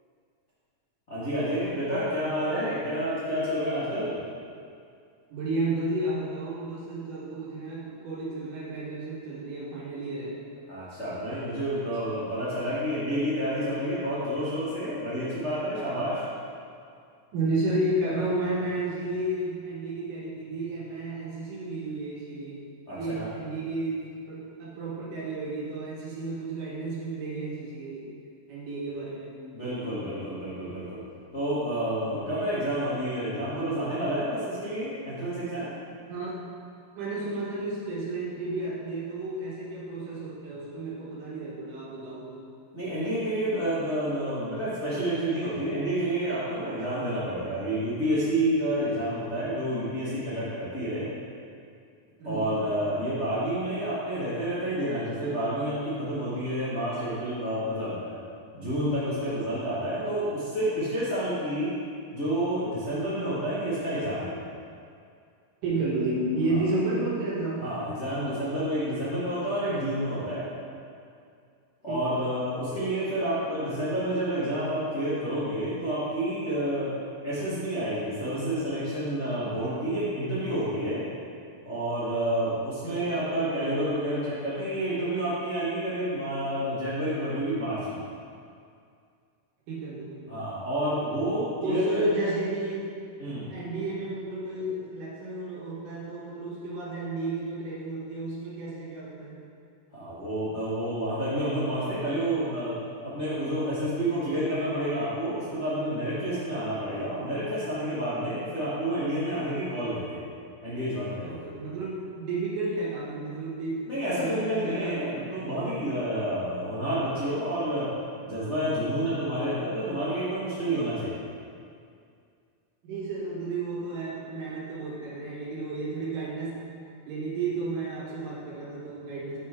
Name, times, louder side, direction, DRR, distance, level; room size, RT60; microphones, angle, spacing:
voice 1, 1.1-4.2 10.7-16.2 22.9-23.3 29.5-31.0 31.3-35.7 42.7-51.1 52.2-58.2 58.5-61.7 62.1-64.4 66.5-66.6 67.6-70.5 71.8-76.9 77.2-81.0 81.6-88.0 90.3-92.1 93.2-93.5 99.9-102.7 103.0-110.2 110.6-111.5 113.9-117.9 118.2-121.2, right 1 dB, 70° left, -12 dB, 0.6 m, -29 dB
voice 2, 5.3-10.4 17.3-22.6 23.0-28.1 28.5-29.4 32.1-32.2 36.1-36.3 37.0-42.4 52.2-52.6 65.6-67.7 71.9-72.4 82.8-83.2 89.7-90.2 91.6-92.9 93.5-99.4 111.2-115.2 122.8-126.7 127.1-129.4, right 2 dB, 65° right, -6 dB, 2.8 m, -32 dB
12.0 x 4.3 x 3.6 m, 2.3 s
omnidirectional pair, 4.2 m